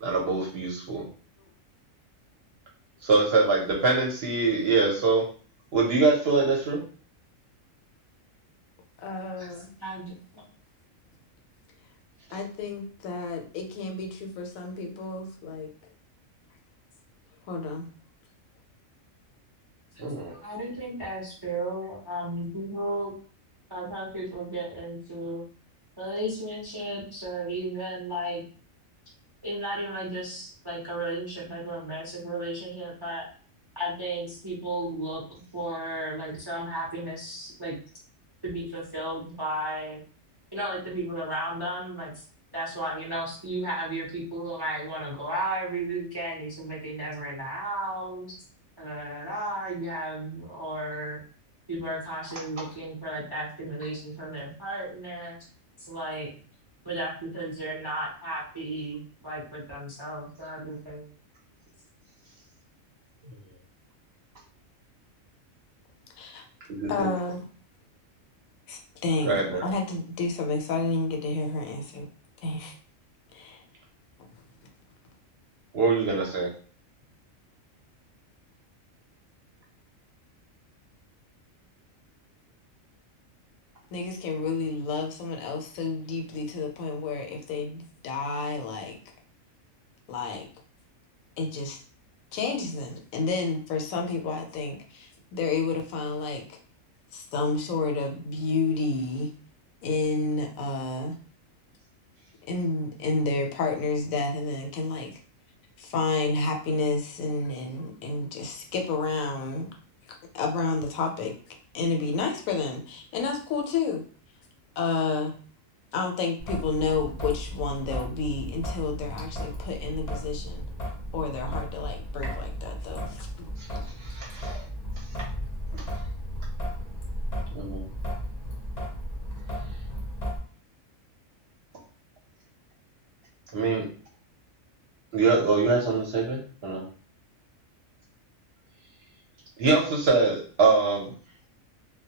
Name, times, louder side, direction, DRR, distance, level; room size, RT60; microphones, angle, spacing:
voice 1, 0.0-1.0 3.0-5.2 5.7-6.8 20.0-20.3 66.7-67.1 69.2-69.6 75.7-76.5 123.6-123.7 124.0-124.6 125.7-125.8 127.5-127.8 133.5-133.8 135.1-136.8 139.6-141.1, right 4 dB, 60° right, -2 dB, 0.8 m, -24 dB
voice 2, 9.0-9.7 12.3-15.7 17.5-17.9 66.2-66.4 66.9-67.4 68.7-72.1 72.4-72.7 73.3-73.6 83.9-89.0 90.1-90.5 91.4-91.8 92.3-96.6 97.1-99.3 99.8-101.2 102.5-105.2 105.8-109.7 110.3-111.4 111.7-114.0 114.8-115.3 115.9-120.6 121.1-123.5, left 3 dB, 85° left, 3 dB, 1.0 m, -30 dB
voice 3, 9.8-10.4 20.4-23.1 23.7-25.4 26.0-28.4 29.4-33.2 33.8-35.2 35.5-37.8 38.4-40.0 40.5-42.2 42.5-48.4 48.8-51.2 51.7-55.4 55.8-56.3 56.8-61.0, right 1 dB, 35° right, -5 dB, 0.4 m, -34 dB
Traffic noise roadway noise / Drip / Trickle dribble, 116.4-130.4, equal, 45° left, 0.6 m, -34 dB
2.2 x 2.0 x 2.7 m, 0.41 s
omnidirectional pair, 1.4 m